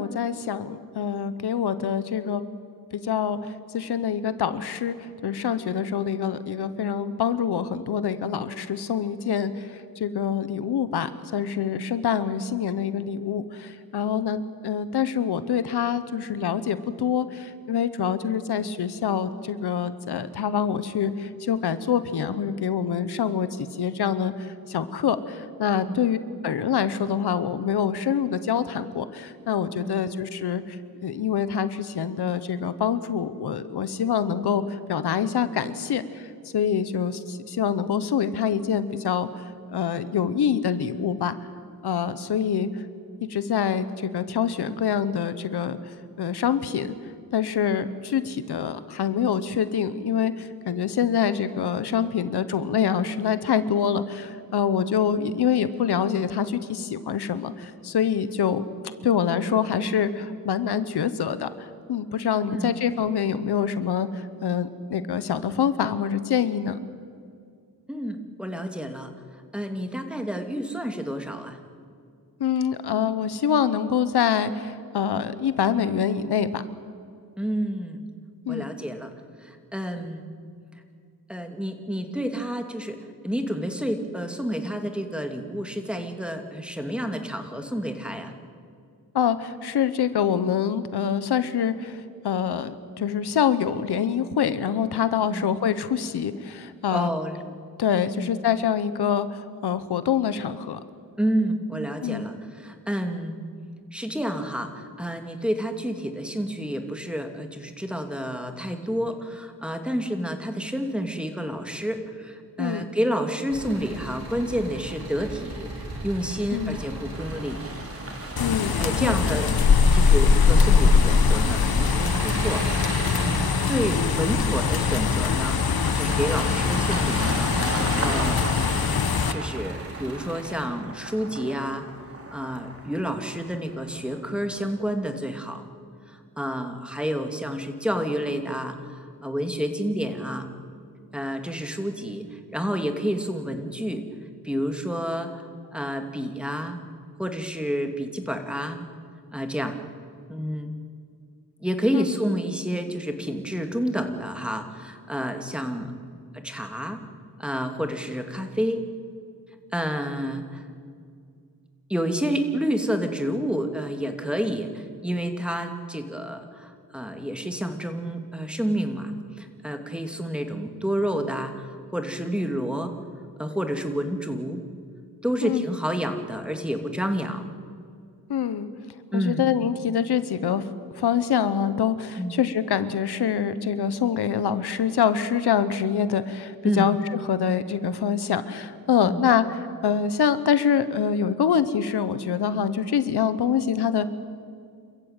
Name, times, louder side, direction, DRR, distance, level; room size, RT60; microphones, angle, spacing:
voice 1, 0.0-2.4 2.9-5.0 5.2-26.2 26.4-30.8 31.0-39.3 39.7-41.4 41.8-42.7 43.2-45.8 46.2-46.9 47.3-58.6 59.0-66.8 72.4-76.6 78.5-78.7 89.1-97.1 97.8-100.8 102.0-102.3 112.6-112.9 116.5-116.8 118.4-119.2 151.9-152.2 175.4-175.6 178.3-178.7 179.1-180.7 181.0-187.0 187.3-189.4 189.8-194.1, left 8 dB, 85° left, 13 dB, 1.0 m, -25 dB
voice 2, 67.9-69.1 69.5-71.6 77.4-78.0 78.5-79.1 79.4-80.3 81.3-88.3 95.3-95.5 96.9-97.4 98.2-98.3 101.2-103.4 103.9-117.6 118.8-128.5 129.3-131.9 132.3-135.6 136.1-140.5 141.1-144.1 144.4-145.4 145.7-146.8 147.2-148.9 149.3-149.8 150.3-150.7 151.6-155.9 156.3-157.0 157.4-158.8 159.7-160.7 161.9-172.9 173.4-174.6 175.2-177.4 179.1-179.5 182.2-182.4 186.6-187.0 189.0-189.3, equal, 5° right, 5 dB, 2.5 m, -29 dB
Engine, 113.5-130.6, right 1 dB, 70° right, 4.5 m, -37 dB
sound 1, 117.1-134.8, right 2 dB, 35° right, 3.3 m, -36 dB
sound 2, 118.4-129.3, left 5 dB, 70° left, 1.2 m, -21 dB
28.0 x 14.5 x 9.0 m, 2.2 s
cardioid pair, 75°, 38 cm